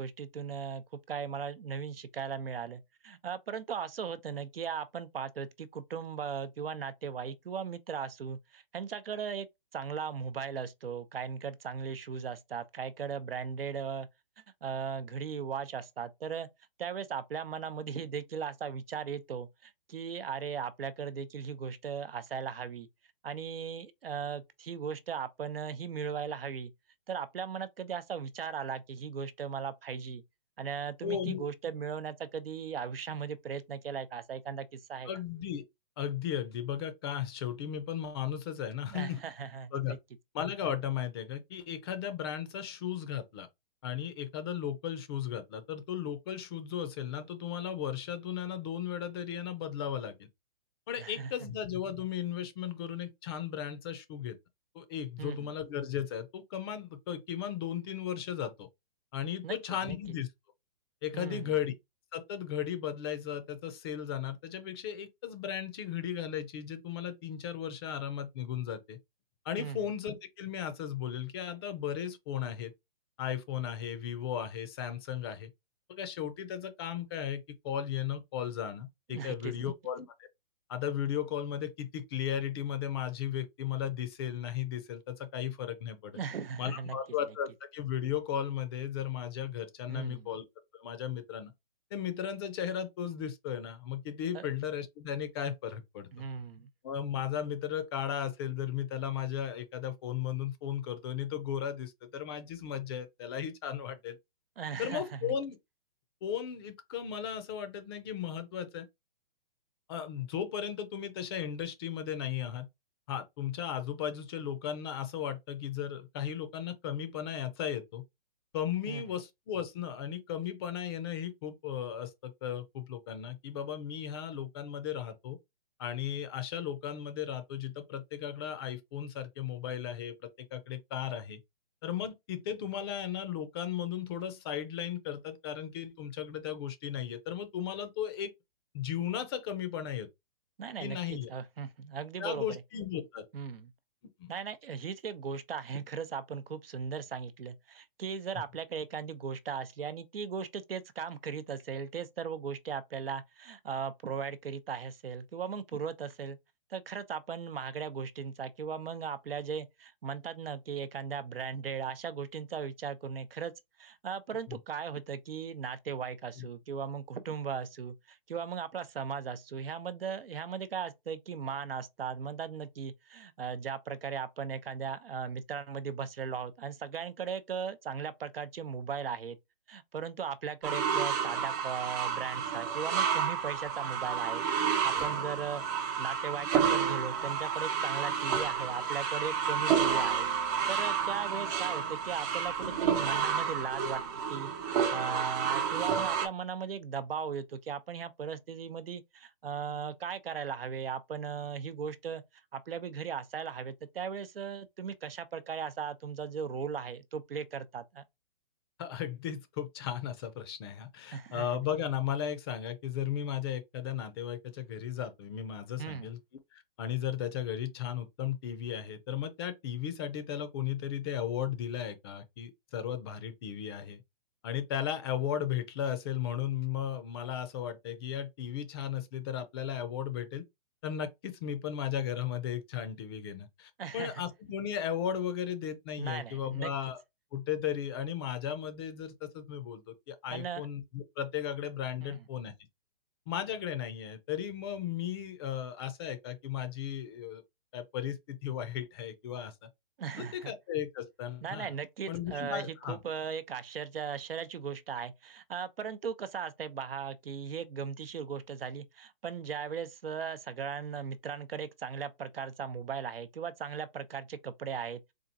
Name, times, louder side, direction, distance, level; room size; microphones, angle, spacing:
voice 1, 0.0-9.5 9.7-14.1 14.6-16.5 16.8-22.9 23.2-26.7 27.1-30.2 30.6-35.1 38.9-40.0 51.0-51.5 55.2-55.5 59.4-59.6 59.8-60.0 61.1-61.5 69.6-69.8 79.1-79.7 86.1-87.0 89.9-90.3 94.3-94.5 96.1-96.7 104.6-105.3 118.9-119.0 140.6-142.6 143.3-143.7 144.3-156.4 156.7-163.5 163.8-179.4 179.7-194.0 194.3-202.2 202.5-208.0 211.1-211.5 215.8-216.1 233.8-234.2 236.0-236.7 240.3-240.7 242.0-242.2 250.0-250.5 251.4-265.1, right 7 dB, 75° right, 0.7 m, -38 dB
voice 2, 31.0-31.5 35.0-35.6 36.0-39.2 39.7-40.0 40.3-43.5 43.8-50.3 50.9-54.4 54.7-58.7 59.1-60.3 61.0-61.7 62.1-69.0 69.4-72.7 73.2-75.5 75.9-80.3 80.7-86.2 86.6-90.4 90.7-91.5 91.9-96.1 96.8-104.2 104.8-105.6 106.2-108.9 109.9-112.7 113.1-118.0 118.5-125.4 125.8-131.4 131.8-138.3 138.7-140.1 140.8-141.3 142.2-143.3 144.2-144.3 166.4-166.5 208.8-216.2 216.5-224.0 224.4-230.4 230.8-237.0 237.3-242.5 243.3-247.4 247.7-249.7 250.2-251.7 252.1-253.0, left 10 dB, 25° left, 0.5 m, -36 dB
sound 1, 180.6-196.3, right 7 dB, 20° right, 0.5 m, -30 dB
4.3 x 2.5 x 2.7 m
hypercardioid pair, 140°, 29 cm